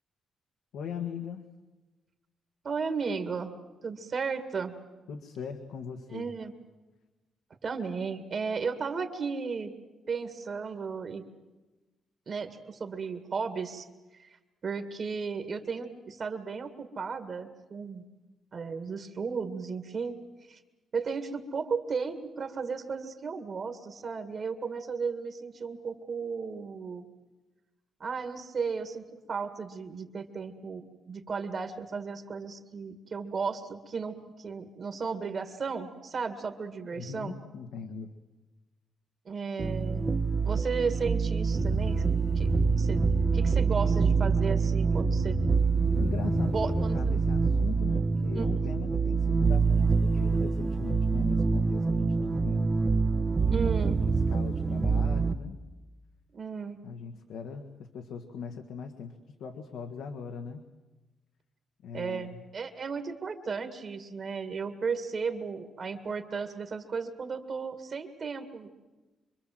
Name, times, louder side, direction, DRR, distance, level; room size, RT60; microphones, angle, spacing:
voice 1, 0.7-1.5 5.1-6.3 37.0-38.1 46.0-52.7 53.4-53.8 54.0-55.6 56.8-60.6 61.8-62.4, left 6 dB, 85° left, 4 dB, 1.7 m, -40 dB
voice 2, 2.6-3.5 3.8-4.7 6.1-6.5 7.6-9.7 10.1-11.2 12.3-13.9 14.2-14.4 14.6-18.0 18.5-20.2 20.5-20.6 20.9-27.0 28.0-37.4 39.3-40.1 40.4-42.0 42.4-42.5 42.8-43.0 43.3-45.4 46.5-47.2 48.4-48.7 53.5-54.0 56.3-56.8 61.9-68.7, right 5 dB, 40° right, 7 dB, 1.9 m, -34 dB
sound 1, 39.6-55.3, right 4 dB, 20° right, 0.9 m, -26 dB
26.5 x 23.5 x 7.8 m, 1.1 s
cardioid pair, 170°, 0 cm